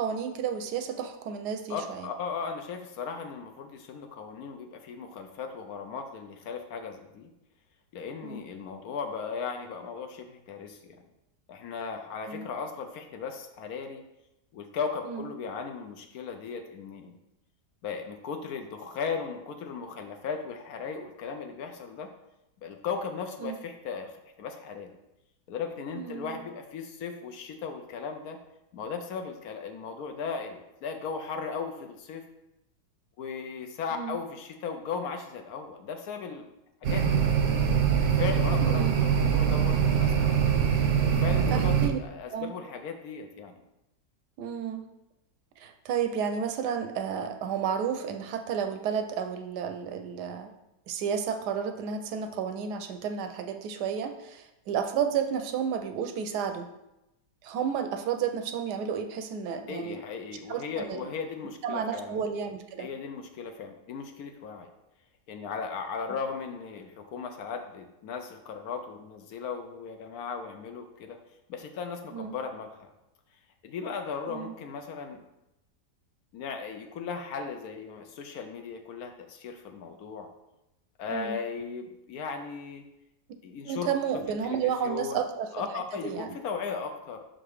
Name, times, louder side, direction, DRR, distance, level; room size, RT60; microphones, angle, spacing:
voice 1, 0.0-2.1 8.2-8.5 12.3-12.5 15.0-15.3 23.4-23.6 25.9-26.3 33.9-34.2 38.6-39.1 41.5-42.0 42.3-42.5 44.4-44.9 45.6-50.5 50.9-56.7 57.4-60.0 60.5-61.1 61.6-62.9 72.1-72.3 74.3-74.5 81.1-81.4 83.7-85.6 86.0-86.4, right 7 dB, 80° right, 7 dB, 1.1 m, -32 dB
voice 2, 1.7-7.3 7.9-11.1 11.5-14.0 14.5-17.1 17.8-22.1 22.6-25.0 25.5-28.4 28.7-32.2 33.2-36.5 36.8-37.3 38.0-40.5 41.0-43.6 59.7-62.3 62.8-64.7 65.3-71.2 71.5-72.9 73.6-75.3 76.3-80.3 81.0-82.9 83.4-83.9 84.4-85.2 85.5-87.2, left 5 dB, 70° left, 5 dB, 1.0 m, -37 dB
sound 1, 36.8-41.9, right 7 dB, 55° right, 0.9 m, -23 dB
5.9 x 3.9 x 4.7 m, 0.90 s
omnidirectional pair, 1.8 m